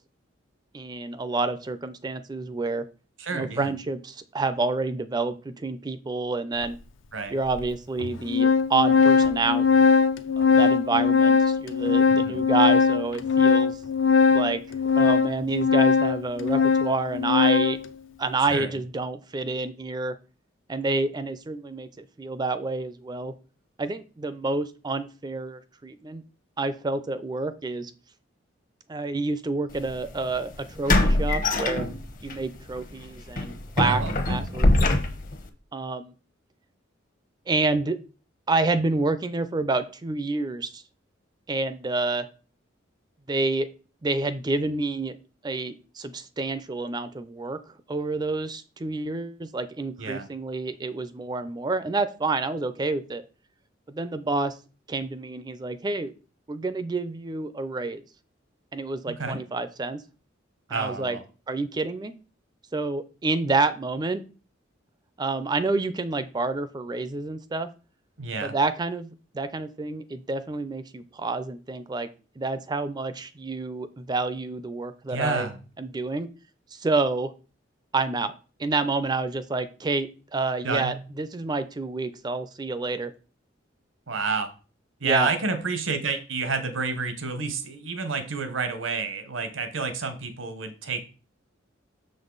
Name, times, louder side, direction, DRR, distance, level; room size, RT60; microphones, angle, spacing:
voice 1, 0.7-2.8 3.3-6.8 7.3-9.6 10.4-13.8 14.3-17.8 18.2-20.1 20.7-23.3 23.8-26.2 26.6-27.9 28.9-31.9 32.2-35.0 35.7-36.1 37.5-38.0 38.5-40.8 41.5-42.3 43.3-43.7 44.0-45.2 45.4-47.6 47.9-53.2 53.9-54.6 54.9-56.1 56.5-58.0 58.7-60.0 60.7-61.2 61.5-62.1 62.7-64.2 65.2-67.7 68.4-72.1 72.4-75.5 75.8-76.3 76.7-77.3 77.9-78.3 78.6-83.1 85.0-85.3, right 3 dB, 20° right, 12 dB, 0.4 m, -28 dB
voice 2, 3.2-3.7 7.1-7.4 12.1-12.4 18.5-18.7 33.8-34.4 50.0-50.3 59.2-59.4 60.7-61.2 68.2-68.6 75.1-75.6 80.6-81.0 84.1-84.5 85.0-91.0, right 4 dB, 85° right, 8 dB, 1.0 m, -29 dB
Organ, 6.6-6.7 7.6-7.7 8.0-17.9, left 5 dB, 75° left, 0.5 m, -21 dB
sound 1, 29.8-29.9 30.9-32.3 32.7-32.9 33.4-35.5, left 2 dB, 45° left, 0.8 m, -23 dB
6.4 x 5.4 x 3.9 m, 0.36 s
head